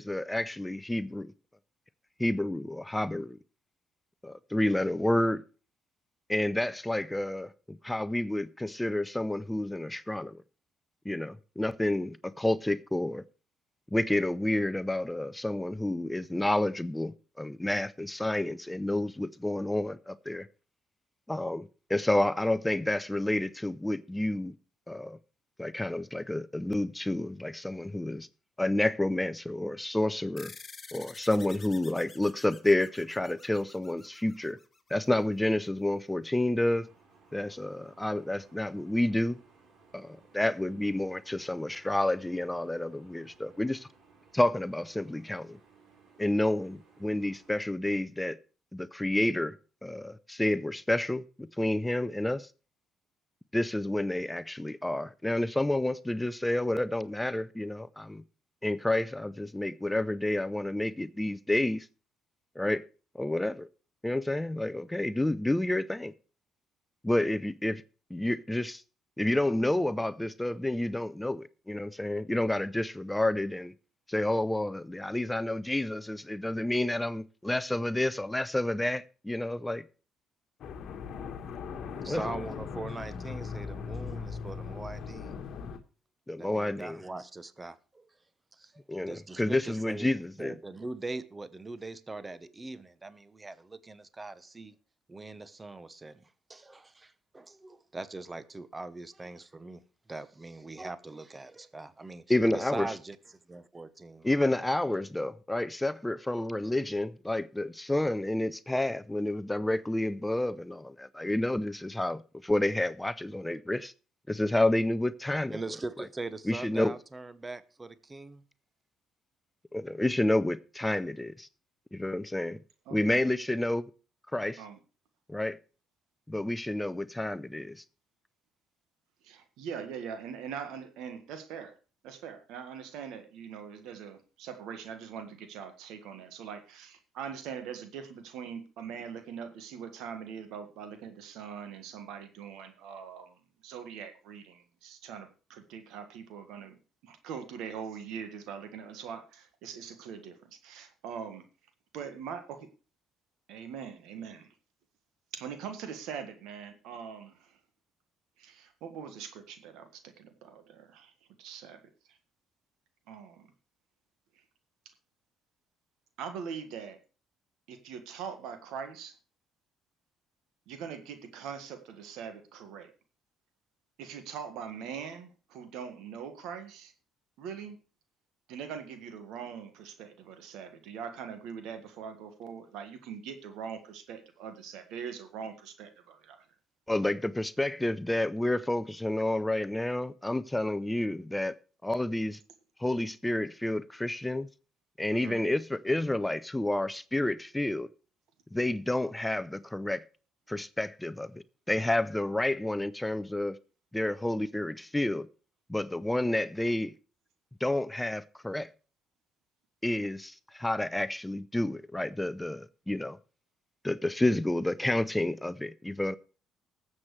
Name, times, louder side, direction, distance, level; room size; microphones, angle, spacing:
voice 1, 0.0-1.3 2.2-3.4 4.2-5.4 6.3-10.4 11.0-13.2 13.9-20.5 21.3-24.5 24.9-25.2 25.6-28.3 28.6-30.5 30.9-34.6 34.9-36.9 37.3-39.4 39.9-43.9 44.3-45.6 46.2-48.4 48.7-49.5 49.8-52.5 53.5-58.2 58.6-61.9 62.6-62.8 63.1-63.7 64.0-66.1 67.0-67.8 68.1-68.8 69.2-73.7 74.1-79.8 82.1-82.2 86.3-87.0 88.9-90.5 102.3-102.9 104.2-113.9 114.3-115.6 116.5-116.9 119.7-121.5 121.9-122.6 122.9-123.9 124.3-124.6 125.3-125.6 126.3-127.8 186.9-191.5 191.8-192.4 192.8-194.5 195.0-197.9 198.5-200.0 200.5-203.6 203.9-205.3 205.7-206.9 207.6-208.7 209.8-213.2 213.8-216.2, left 1 dB, 10° left, 0.5 m, -30 dB
sound 1, 30.4-35.2, left 5 dB, 35° left, 1.3 m, -50 dB
sound 2, 36.8-47.6, right 4 dB, 65° right, 3.8 m, -61 dB
sound 3, 80.6-85.8, left 6 dB, 65° left, 1.2 m, -39 dB
voice 2, 82.0-85.4 86.3-88.2 88.5-90.1 90.4-94.7 95.1-99.8 100.1-103.2 103.5-104.3 115.5-118.4, right 2 dB, 25° right, 1.0 m, -41 dB
voice 3, 122.9-123.2 124.6-124.8 129.2-131.8 132.0-143.3 143.6-146.8 147.0-151.4 151.9-152.7 153.5-154.5 155.3-157.6 158.4-161.1 161.4-161.8 162.1-162.2 163.1-163.5 166.2-167.0 167.7-169.2 170.7-172.9 174.0-176.9 177.4-177.8 178.5-186.4 195.1-195.4, right 7 dB, 85° right, 1.5 m, -42 dB
19.5 x 7.5 x 3.2 m
supercardioid pair, 75°, 0 cm